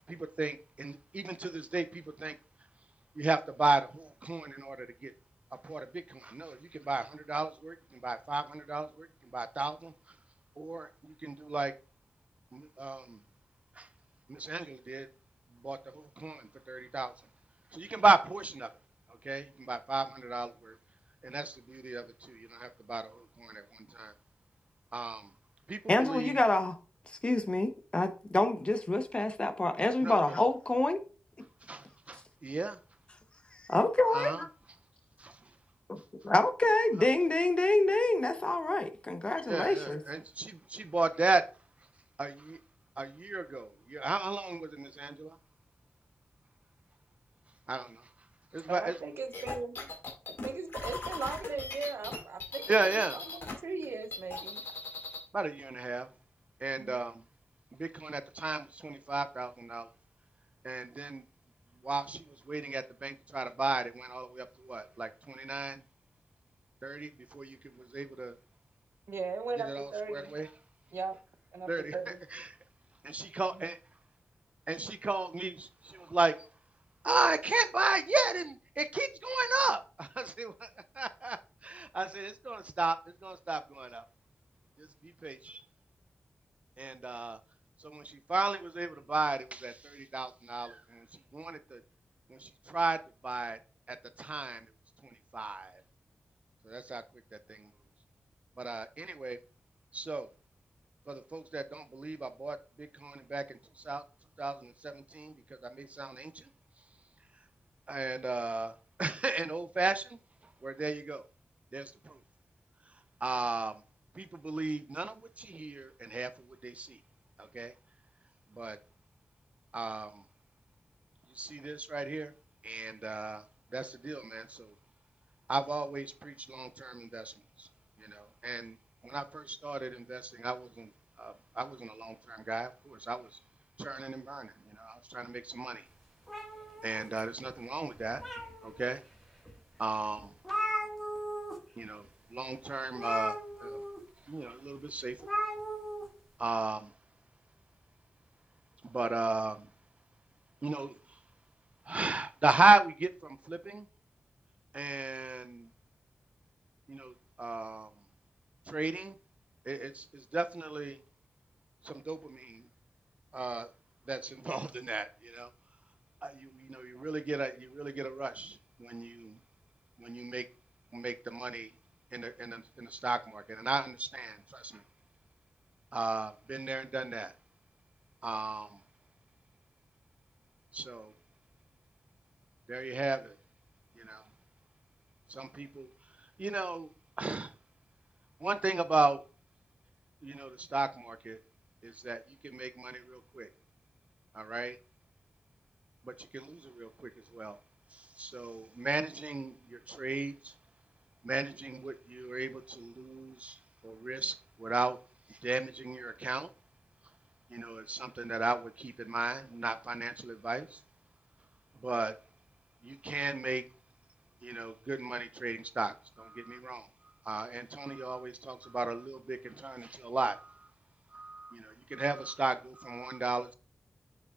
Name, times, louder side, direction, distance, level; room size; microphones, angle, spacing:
voice 1, 0.1-2.4 3.2-5.1 5.6-9.9 10.6-10.9 11.2-11.7 12.5-13.2 13.8-13.9 14.3-15.1 15.6-17.1 17.7-18.7 19.2-20.8 21.2-24.1 24.9-25.3 25.7-26.4 30.0-30.4 31.7-31.8 32.4-32.8 34.1-34.4 39.5-41.4 42.2-42.6 43.0-45.4 47.7-48.1 48.5-49.0 52.7-53.2 55.3-56.1 56.6-57.2 57.7-59.9 60.6-61.2 61.8-65.8 66.8-68.4 69.6-70.5 71.7-72.6 73.1-73.8 74.7-76.5 77.0-80.7 81.0-81.4 81.6-83.0 83.2-84.0 84.8-85.6 86.8-87.4 87.8-91.1 91.3-91.8 92.3-93.0 93.2-93.6 93.9-94.7 95.0-95.8 96.6-97.0 97.5-97.7 98.6-99.4 99.9-100.3 101.1-104.0 104.4-105.3 105.6-106.5 107.9-110.2 110.6-111.2 111.7-112.2 113.2-113.8 114.1-117.0 117.4-117.7 118.5-118.8 119.7-120.2 121.3-122.3 122.6-123.4 123.7-124.7 125.5-127.3 127.6-127.7 128.0-128.8 129.0-130.9 131.2-133.4 133.8-135.9 136.8-138.2 138.6-139.0 139.8-140.3 141.8-143.8 144.3-145.3 146.4-146.9 148.8-149.7 150.6-151.2 151.9-153.9 154.7-155.7 156.9-157.9 158.7-159.2 159.7-161.0 161.8-162.7 163.3-163.7 164.1-165.5 166.2-169.4 170.0-170.4 170.9-171.7 172.1-174.8 175.9-177.3 178.2-178.8 180.7-181.1 182.7-183.4 184.0-184.2 185.3-185.9 186.4-186.9 187.2-187.5 188.4-189.2 190.2-191.4 191.8-193.5 194.3-194.8 196.0-197.6 197.9-200.5 201.2-205.0 205.3-206.5 207.5-210.8 211.8-212.1 212.8-213.6 214.4-216.9 217.3-220.7 221.1-223.5, right 3 dB, 35° right, 0.4 m, -35 dB
voice 2, 25.9-26.8 27.2-31.0 33.7-34.5 36.2-40.0, left 2 dB, 25° left, 0.7 m, -27 dB
voice 3, 48.7-49.9 50.3-54.6 56.8-57.0 69.1-70.3 70.9-71.2 71.5-72.2, right 4 dB, 70° right, 0.7 m, -38 dB
sound 1, 49.3-53.5 53.8-55.3, left 3 dB, 70° left, 2.1 m, -39 dB
sound 2, 136.3-137.5 137.9-138.8 139.4-139.5 139.9-140.0 140.2-141.6 141.8-142.0 142.9-144.0 145.2-146.0, equal, 5° left, 1.7 m, -36 dB
7.0 x 6.0 x 2.4 m
wide cardioid pair, 135°, 4 cm